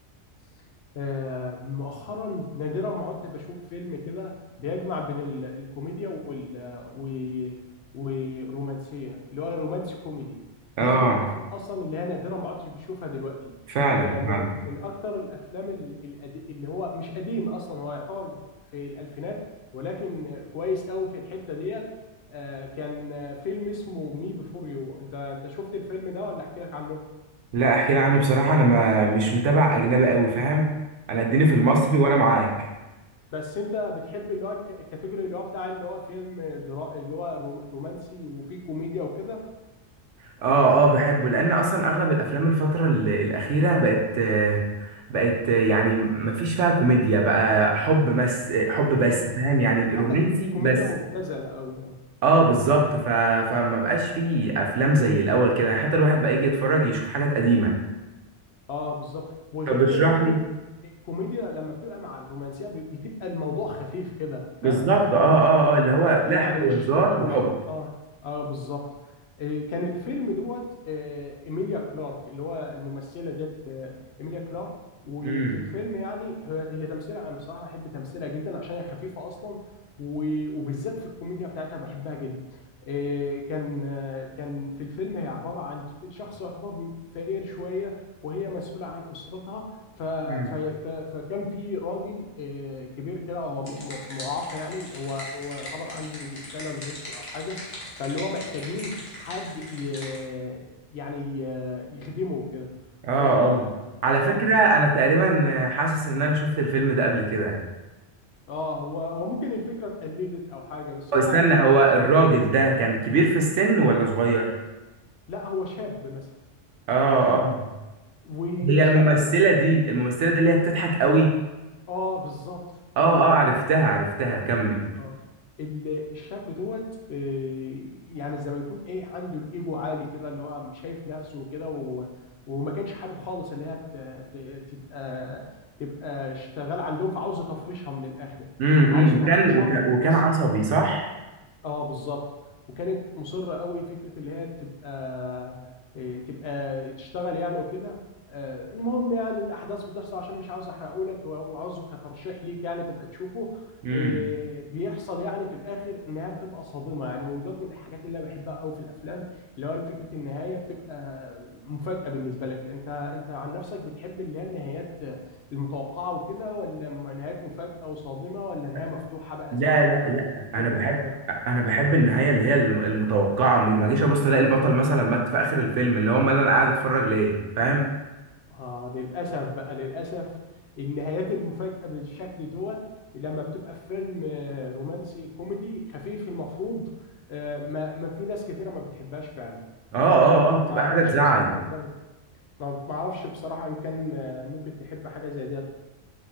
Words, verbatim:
آه مؤخرا نادرا ما عدت بشوف فيلم كده بيجمع بين الكوميديا والرومانسيه، اللي هو الرومانسي كوميدي. دي اه اصلا اللي هي نادرا ما عدتش بشوفها دلوقتي. فعلا يعني فعلا. من اكتر الافلام ال- اللي هو مش قديم اصلا، هو يعتبر في الالفينات ولكن كويس قوي في الحته ديت. آه كان فيلم اسمه مي بيفور يو. انت انت شفت الفيلم ده ولا احكي لك عنه؟ لا احكي لي عنه بصراحه، انا ما مش متابع اجنبي قوي فاهم، انا اديني في المصري وانا معاك. بس انت بتحب اللي هو الك- الكاتيجوري اللي هو بتاع اللي هو فيلم درا... اللي هو رو- رومانسي وفيه كوميديا وكده. اه اه بحبه، لان اصلا اغلب الافلام الفتره ال- الاخيره بقت آه، بقت آه، يعني مفيش فيها كوميديا، بقى حب بس آه، حب بس فاهم، يعني حتى رومانسي كوميديا بس. مبتذله قوي. اه بالظبط، ف... فما بقاش فيه افلام زي الاول كده، حتى الواحد بقى يجي يتفرج يشوف حاجات قديمه. اه بالظبط. طب وغير كده اشرح لي. الكوميديا لما بتبقى مع الرومانسيه بتبقى الموضوع خفيف كده، فاهم؟ بالظبط اه اه اه اللي هو يعني ضحك مش وهزار مش وحب. اه اه بالظبط. آه، كان الفيلم دوت آه، ايميليا كلارك اللي هو الممثله ديت، آه، ايميليا كلارك. وفي امم. الفيلم يعني هي هي تمثيلها، انا بصراحه بحب تمثيلها جدا عشان هي خفيفه اصلا. و- وبالذات في الكوميديا بتاعتها بحبها جدا. آه، كان آه، كان في الفيلم هي عباره عن شخص يعتبر فقير شويه، وهي مسؤوله عن اسرتها. ف- امم. ف- فكان في راجل آه، كبير كده، هو م- م- معاق يعني. هو هو طبعا عنده سنه ونص او حاجه. فاللي هو محتاجين حد ي- يعني ي- يخدمه كده. اه ف اه على فكره انا تقريبا حاسس ان انا شفت الفيلم ده قبل كده. اه هو هو ممكن الفكره اتقلدت او حاجه، بس هو استنى، يعني هو الراجل ده كان كبير في السن ولا صغير؟ لا هو شاب مثلا. اه اه هي وشاب. الممثله دي الممثله دي اللي هي بتضحك قوي. اه بالظبط اه هي اه دي. عرفتها عرفتها، كمل. اه ال- الشاب دوت آه، يعني زي ما يكون ايه، عنده الايجو عالي كده، اللي هو شايف نفسه كده. و... وما كانش حابب خالص اللي هي ت- ت- تبقى تبقى شغال عندهم، فعاوز يطفشها من الاخر. عاوز امم وكان يطفشها وكان وكان بس. عصبي صح؟ اه بالظبط. وكانت مصره قوي فكره اللي هي تبقى إيه، تبقى تشتغل يعني وكده. آه، المهم يعني الاحداث بتحصل، عشان مش عاوز احرقه لك وعاوزه كترشيح ليك يعني تبقى تشوفه. امم. إيه، بيحصل يعني في الاخر النهايه بتبقى صادمه يعني. وده من الحاجات اللي انا بحبها قوي في الافلام، اللي هو فكره النهايه بتبقى مفاجاه بالنسبه لك انت. انت عن نفسك بتحب اللي هي النهايات المتوقعه وكده، ولا نهايات مفاجاه وصادمه، ولا نهايه مفتوحه بقى زي لا لا لا انا كده يعني؟ بحب انا بحب النهايه اللي هي المتوقعه، ما اجيش ابص الاقي البطل مثلا مات في اخر الفيلم، اللي هو ما انا قاعد اتفرج ليه فاهم. آه للأسف بقى، للأسف النهايات المفاجئة بالشكل دوت لما بتبقى في فيلم آه، رومانسي كوميدي خفيف المفروض، آه، ما, ما في ناس كتيرة ما بتحبهاش فعلا. اه اه اه فما بتبقى حاجه أعرفش بصراحة تزعل. إن كان ما ما أعرفش بصراحة إن كان آه، ممكن تحب حاجة زي ديت.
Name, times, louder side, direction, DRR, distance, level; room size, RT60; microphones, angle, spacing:
voice 1, 0.9-7.6 7.9-10.4 10.8-13.5 13.9-18.4 18.7-19.5 19.7-21.9 22.3-27.0 31.6-31.8 33.3-39.5 49.1-49.3 49.9-52.0 58.7-60.4 60.8-64.8 66.1-66.9 67.2-67.9 68.2-68.9 69.4-74.8 75.0-79.6 80.0-97.7 98.0-102.7 103.2-103.6 104.2-104.5 108.5-111.8 115.3-116.3 117.2-117.4 118.2-119.2 121.9-122.7 123.0-123.4 125.0-125.2 125.6-132.1 132.5-135.5 135.8-138.5 138.9-139.7 140.0-140.2 141.6-142.3 142.7-145.6 145.9-148.0 148.3-159.3 159.6-165.2 165.5-170.1 170.6-171.2 178.5-180.4 180.8-182.9 183.1-186.9 187.3-189.6 190.2-191.9 192.6-195.7, left 3 dB, 70° left, 2 dB, 0.9 m, -33 dB
voice 2, 10.8-11.2 13.7-14.5 27.5-30.7 31.1-32.5 40.4-50.8 52.2-57.7 59.7-60.4 64.6-67.5 75.2-75.6 90.3-90.5 103.0-103.7 104.0-107.6 111.1-114.5 116.9-117.4 118.6-121.3 123.0-124.8 138.6-141.1 153.8-154.2 169.5-171.0 171.3-177.9 189.9-191.5, right 2 dB, 90° right, 1 dB, 1.0 m, -21 dB
sound 1, 93.6-100.2, left 1 dB, 30° left, 1.0 m, -40 dB
4.4 x 2.6 x 4.2 m, 1.0 s
omnidirectional pair, 1.2 m